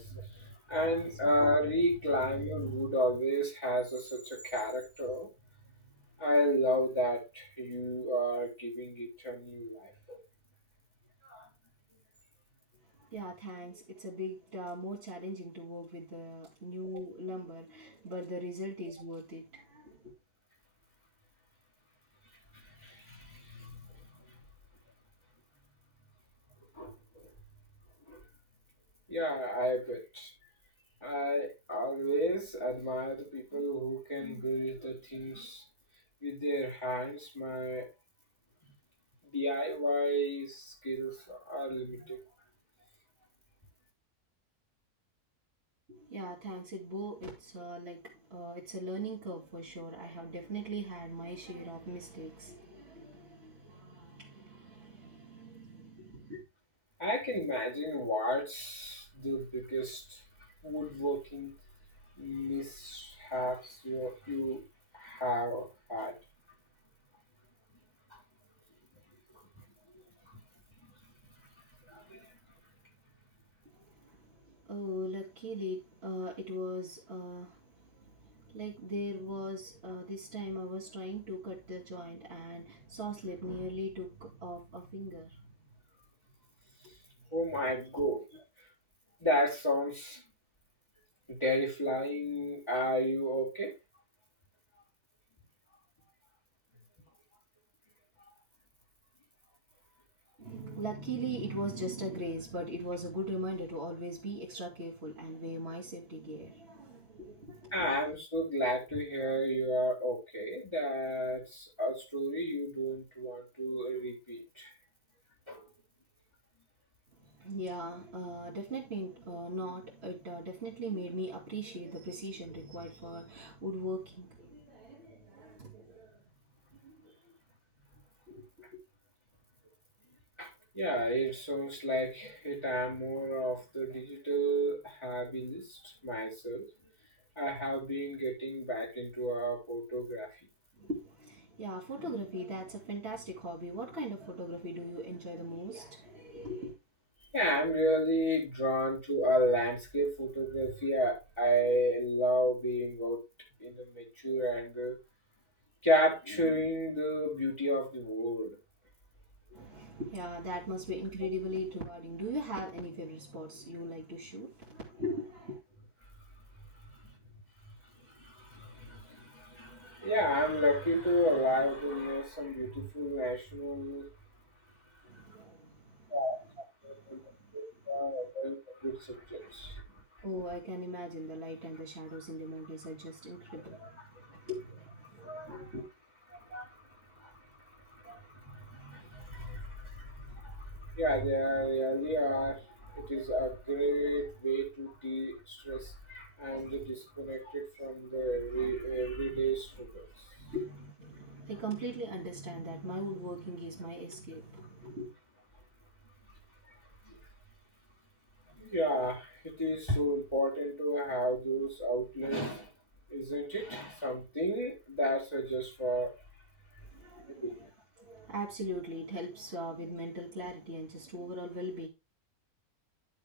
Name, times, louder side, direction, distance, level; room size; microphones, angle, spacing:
voice 1, 0.0-5.3 6.2-10.2 11.3-11.5 22.8-23.8 24.1-24.3 26.8-27.2 28.1-28.2 29.1-30.3 31.0-35.6 36.2-37.9 39.3-42.2 57.0-60.2 60.6-61.5 62.2-64.6 64.9-66.2 70.3-70.4 71.9-72.3 87.3-88.2 89.2-90.2 91.3-93.7 107.7-114.7 115.5-115.7 130.4-130.5 130.7-136.7 137.4-140.3 147.3-153.2 153.6-155.0 155.8-158.6 168.2-174.1 176.1-176.4 176.8-177.2 177.5-179.8 183.8-183.9 185.2-185.6 186.3-186.8 187.2-187.3 188.0-200.2 207.1-207.2 208.6-212.7 213.1-216.1 217.4-217.5, equal, 15° left, 4.0 m, -32 dB
voice 2, 0.8-1.3 13.0-20.1 45.9-56.4 73.6-85.5 86.8-86.9 87.2-87.3 88.3-88.4 100.4-107.9 117.2-126.2 126.7-127.3 128.3-128.4 128.7-128.8 140.8-146.8 159.5-165.6 175.0-176.2 176.9-177.5 177.9-178.0 180.0-185.9 200.4-205.1 216.9-217.7 218.0-221.9, equal, 40° right, 2.8 m, -40 dB
11.0 x 7.2 x 3.6 m
omnidirectional pair, 1.6 m